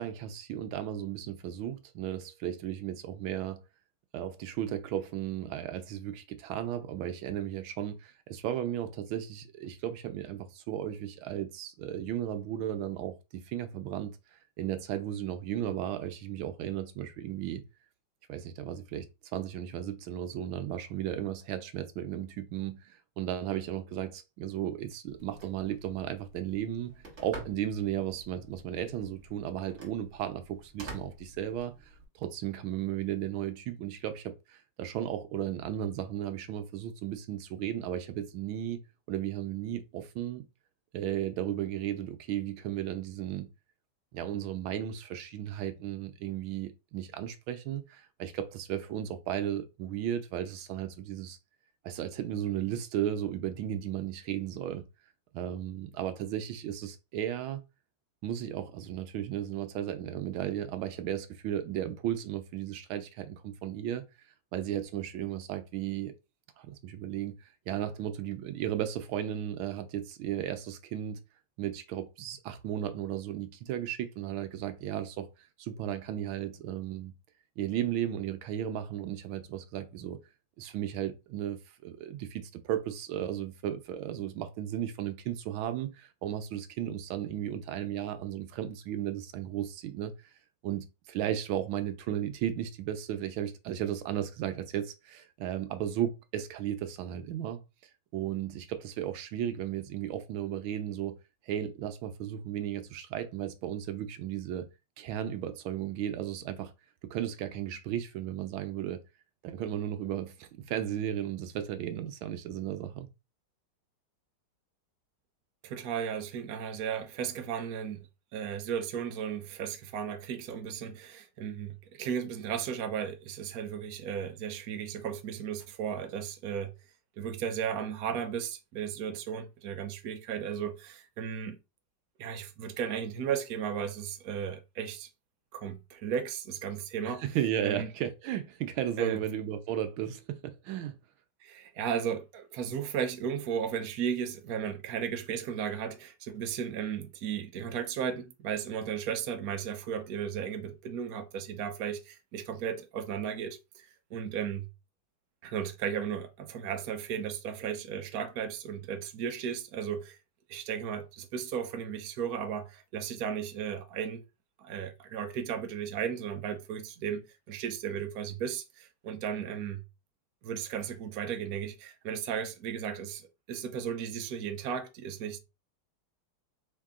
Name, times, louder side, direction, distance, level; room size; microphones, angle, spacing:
voice 1, 0.0-3.6 4.1-17.6 18.3-26.9 27.2-31.7 32.1-38.8 39.1-40.4 40.9-43.5 44.1-51.4 51.8-54.8 55.3-57.6 58.2-64.0 64.5-66.1 66.6-71.2 71.6-75.3 75.6-77.1 77.6-80.2 80.6-90.1 90.6-97.6 98.1-101.2 101.4-104.7 105.0-106.7 107.1-109.0 109.4-113.1 137.0-141.0, right 11 dB, 80° right, 1.4 m, -35 dB
Telephone, 25.1-32.1, right 2 dB, 40° right, 1.3 m, -49 dB
voice 2, 115.6-118.1 118.3-126.7 127.2-131.6 132.2-135.1 135.5-137.2 137.6-137.9 139.0-139.2 141.4-154.7 155.4-160.2 160.5-164.2 164.6-169.8 170.4-175.4, right 8 dB, 65° right, 1.0 m, -35 dB
4.5 x 2.7 x 3.6 m
omnidirectional pair, 2.3 m